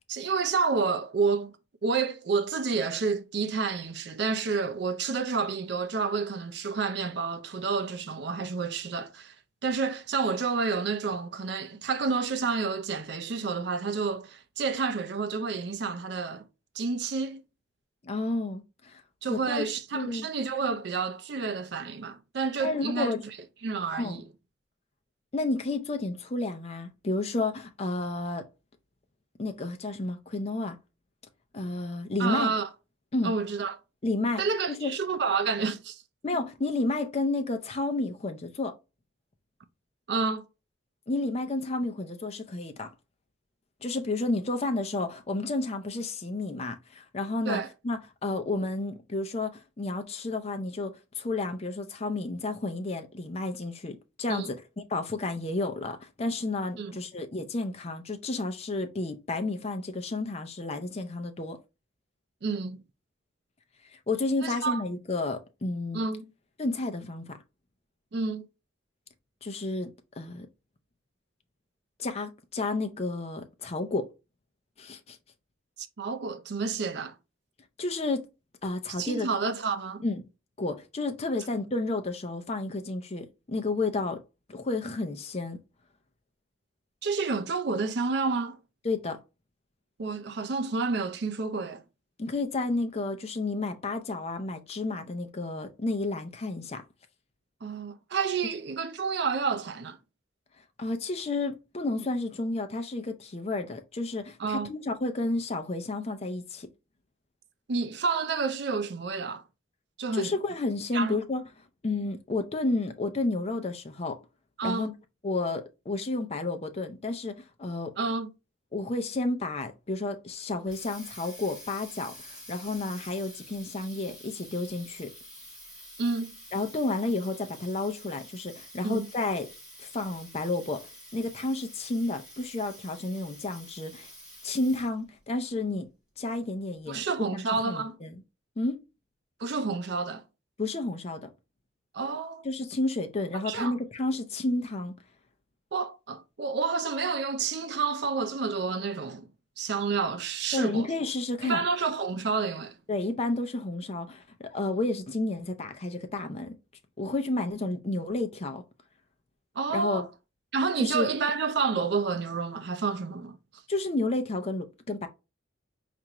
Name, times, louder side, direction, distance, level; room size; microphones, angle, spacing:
voice 1, 0.1-1.5 1.8-9.3 9.6-16.4 16.8-17.4 19.2-23.1 23.6-24.2 32.2-32.7 33.2-33.8 34.4-36.0 40.1-40.5 47.4-47.7 54.3-54.5 56.8-56.9 62.4-62.8 64.4-64.8 65.9-66.3 68.1-68.5 75.8-77.2 79.0-80.0 87.0-88.6 90.0-91.8 97.6-100.0 104.4-104.7 107.7-109.4 110.0-110.3 110.9-111.2 114.6-114.9 118.0-118.3 126.0-126.4 128.8-129.1 136.9-138.0 139.4-140.2 141.9-142.5 143.3-143.8 145.7-149.3 149.6-150.9 151.4-152.8 159.6-160.1 160.5-163.4, right 4 dB, 60° right, 0.5 m, -29 dB
voice 2, 18.0-19.0 19.3-19.7 19.9-20.3 22.6-23.2 23.9-24.2 25.3-28.5 29.4-30.8 31.5-32.5 33.1-33.3 34.0-34.4 34.7-34.9 36.2-38.7 41.1-42.9 43.8-54.6 54.9-61.6 63.9-66.0 66.6-67.4 69.4-69.9 70.2-70.5 72.0-74.1 74.8-75.2 77.8-78.2 78.6-79.3 80.0-80.2 80.6-84.2 84.5-85.6 88.8-89.2 92.2-96.8 100.8-106.7 110.1-111.4 111.8-114.2 114.6-114.9 115.2-117.9 118.7-125.1 126.5-129.5 129.8-134.1 134.4-135.9 136.2-138.2 138.6-138.8 140.6-141.3 142.4-144.9 150.5-151.6 152.9-156.6 157.0-158.6 159.7-160.1 160.8-161.1 163.7-165.1, left 2 dB, 35° left, 0.5 m, -31 dB
Water tap faucet, 120.4-135.1, equal, 5° right, 1.6 m, -48 dB
4.5 x 2.5 x 2.9 m
head